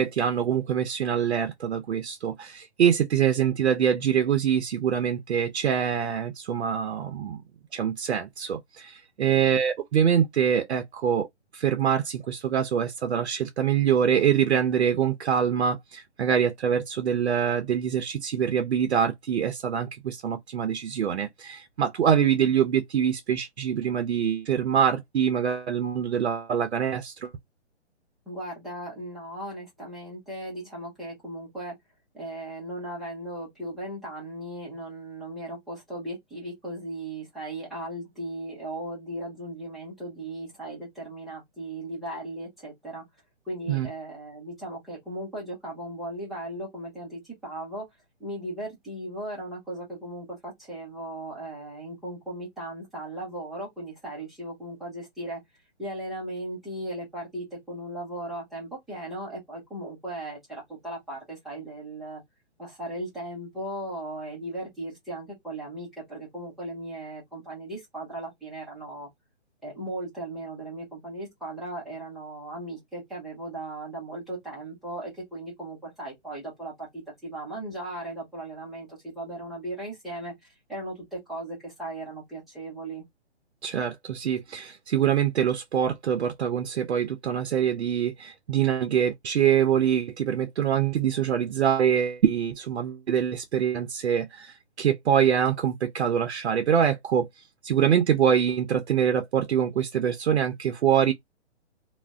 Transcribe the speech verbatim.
e ti hanno comunque messo in allerta da questo. E se ti sei sentita di agire così sicuramente c'è insomma, mhmm, c'è un senso. Ehm, ovviamente ecco, fermarsi in questo caso è stata la scelta migliore e riprendere con calma, magari attraverso del degli esercizi per riabilitarti, è stata anche questa un'ottima decisione. Ma tu avevi degli obiettivi specifici prima di fermarti, magari nel mondo della pallacanestro? Guarda, no, onestamente diciamo che comunque, ehm, non avendo più vent anni non non mi ero posta obiettivi così, sai, alti o di raggiungimento di, sai, determinati livelli, eccetera. Quindi, Mh. ehm, diciamo che comunque giocavo a un buon livello, come ti anticipavo, mi divertivo, era una cosa che comunque facevo, ehm, in concomitanza al lavoro, quindi sai, riuscivo comunque a gestire gli allenamenti e le partite con un lavoro a tempo pieno e poi comunque c'era tutta la parte, sai, del passare il tempo e divertirsi anche con le amiche, perché comunque le mie compagne di squadra alla fine erano, ehm, molte almeno delle mie compagne di squadra erano amiche che avevo da da molto tempo e che quindi comunque, sai, poi dopo la partita si va a mangiare, dopo l'allenamento si va a bere una birra insieme, erano tutte cose che, sai, erano piacevoli. Certo, sì. Sicuramente lo sport porta con sé poi tutta una serie di dinamiche piacevoli che ti permettono anche di socializzare, di insomma vivere delle esperienze che poi è anche un peccato lasciare. Però ecco, sicuramente puoi intrattenere rapporti con queste persone anche fuori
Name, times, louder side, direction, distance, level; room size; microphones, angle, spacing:
voice 1, 0.0-7.4 7.7-11.3 11.5-27.3 43.7-43.9 83.6-97.3 97.6-101.1, right 8 dB, 70° right, 0.6 m, -24 dB
voice 2, 28.3-31.7 32.1-43.0 43.4-47.8 48.2-55.4 55.8-62.2 62.6-69.1 69.6-83.0, right 1 dB, ahead, 0.5 m, -37 dB
2.5 x 2.1 x 3.4 m
hypercardioid pair, 150°, 34 cm